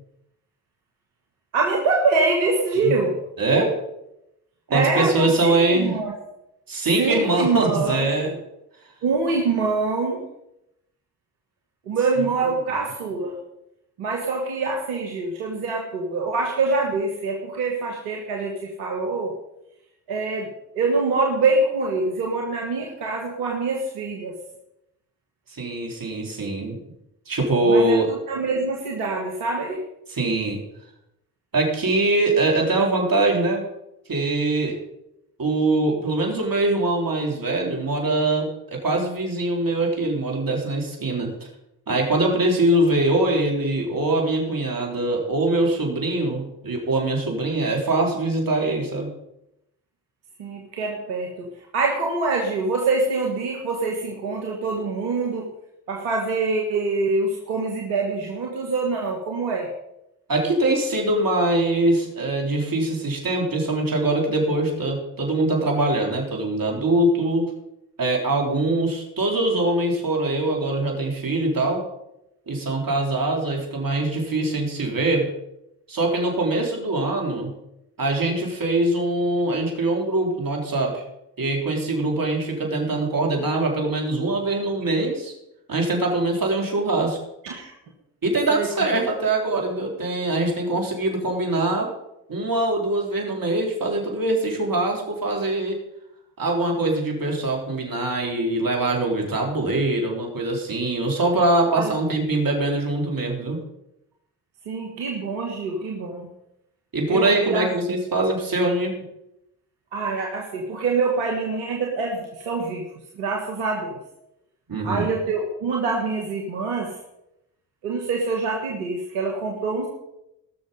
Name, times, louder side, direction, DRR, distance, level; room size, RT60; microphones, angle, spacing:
voice 1, 1.5-3.2 4.7-6.1 7.0-8.1 9.0-10.2 11.9-13.4 14.0-19.3 20.1-24.4 27.6-29.9 50.4-51.5 51.7-55.5 55.9-59.7 87.4-87.7 88.5-89.1 101.7-101.9 104.6-106.3 107.1-107.7 109.9-112.9 113.2-114.0 114.8-117.0 117.8-119.9, right 3 dB, 90° right, 0 dB, 1.4 m, -25 dB
voice 2, 3.4-3.7 4.7-5.9 6.7-8.3 25.5-26.8 27.3-28.1 30.1-30.6 31.5-33.6 34.1-34.8 35.4-41.5 41.9-49.1 60.3-67.5 68.0-71.8 72.5-75.3 75.9-77.5 78.0-81.0 81.4-85.3 85.7-87.2 88.2-91.9 92.3-95.8 96.4-103.6 106.9-108.9 114.7-115.1, right 2 dB, 50° right, 0 dB, 4.1 m, -23 dB
18.5 x 6.6 x 5.4 m, 0.85 s
hypercardioid pair, 40°, 43 cm